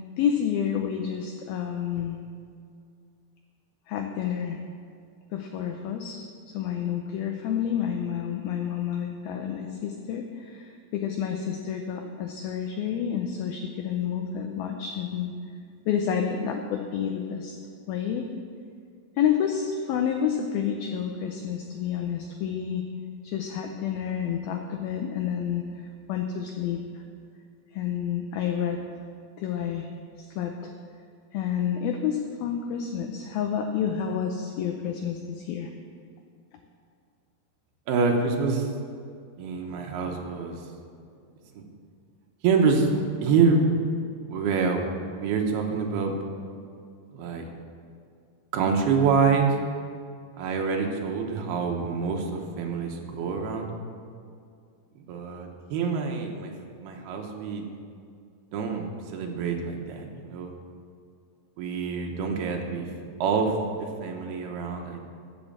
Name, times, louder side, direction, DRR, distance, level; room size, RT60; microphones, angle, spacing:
voice 1, 0.2-2.2 3.9-4.6 5.3-15.4 15.9-17.6 17.9-18.3 19.2-22.8 23.2-27.0 27.7-28.8 29.4-29.9 30.2-30.7 31.3-35.7, left 8 dB, 80° left, 4 dB, 2.2 m, -29 dB
voice 2, 37.9-38.7 39.4-40.6 41.5-41.6 42.4-43.6 44.2-44.9 45.2-46.2 47.1-47.5 48.5-49.6 50.4-53.7 55.1-56.5 56.8-57.7 58.5-60.5 61.6-62.9 63.2-63.6 64.0-65.0, right 5 dB, 70° right, 2 dB, 2.9 m, -26 dB
14.0 x 6.3 x 7.4 m, 2.3 s
omnidirectional pair, 5.1 m